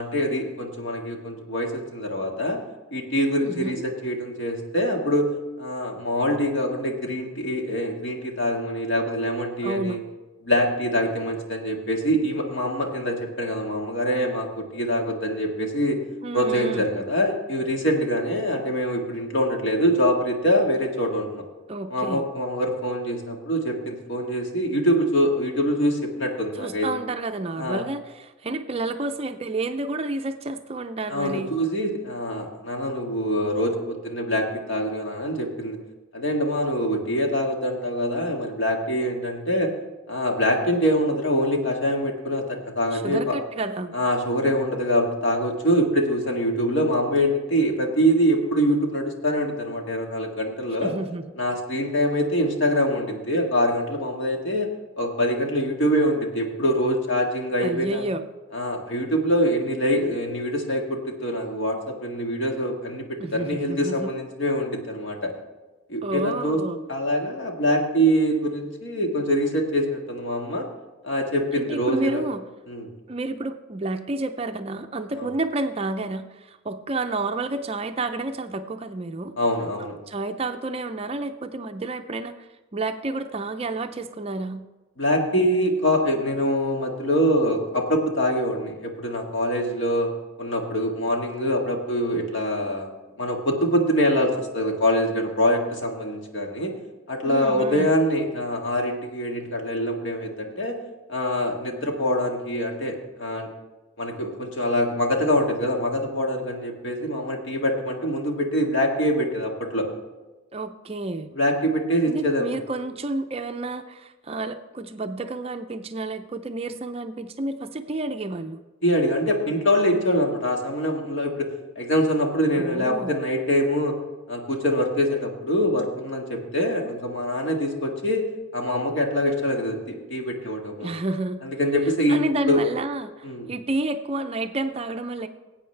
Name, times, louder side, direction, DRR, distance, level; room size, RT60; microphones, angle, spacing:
voice 1, 0.0-2.6 2.9-5.3 5.6-10.0 10.4-16.0 16.3-21.4 21.9-26.9 27.6-27.8 31.1-35.8 36.1-39.7 40.1-43.3 43.9-50.9 51.4-54.7 55.0-58.0 58.5-63.0 63.3-65.3 65.9-66.6 66.9-70.7 71.0-72.2 72.7-72.9 75.2-75.3 79.4-80.0 85.0-90.1 90.4-92.9 93.2-96.7 97.1-100.7 101.1-103.5 104.0-109.9 111.3-112.6 118.8-121.5 121.7-123.9 124.3-128.3 128.5-131.0 131.4-132.6 133.2-133.5, equal, 60° left, 1 dB, 1.7 m, -24 dB
voice 2, 3.4-3.8 9.6-10.0 16.2-16.9 21.7-22.2 26.6-31.5 42.9-43.9 50.8-51.3 57.6-58.2 63.2-64.1 66.0-66.8 71.6-72.5 73.1-79.3 79.8-84.7 97.2-97.9 110.5-111.3 112.1-118.6 122.6-123.2 130.8-131.4 132.1-135.3, right 2 dB, 30° right, 8 dB, 0.5 m, -30 dB
18.5 x 8.5 x 3.3 m, 1.2 s
head